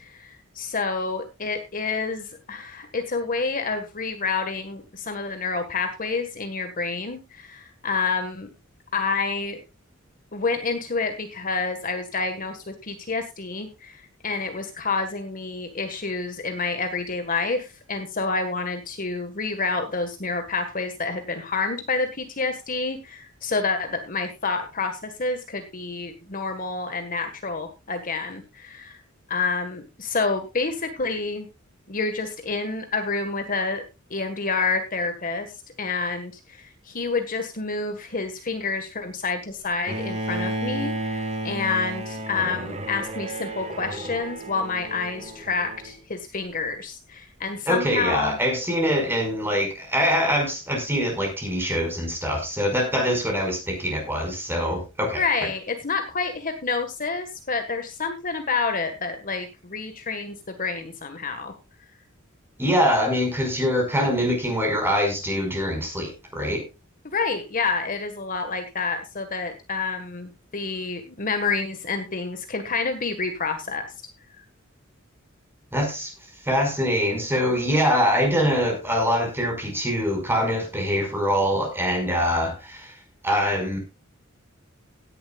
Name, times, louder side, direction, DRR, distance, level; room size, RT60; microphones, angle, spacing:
voice 1, 0.0-8.5 8.9-9.6 10.3-28.9 29.3-31.5 31.9-33.8 34.1-35.5 35.8-48.4 55.1-61.5 67.0-73.8, left 4 dB, 45° left, 6 dB, 1.6 m, -28 dB
Bowed string instrument, 39.9-45.9, right 1 dB, 35° right, 2.0 m, -32 dB
voice 2, 47.7-55.5 62.6-66.6 75.7-76.1 76.4-82.9 83.2-83.8, equal, 10° right, 3 dB, 5.3 m, -24 dB
17.5 x 11.0 x 2.4 m, 0.26 s
head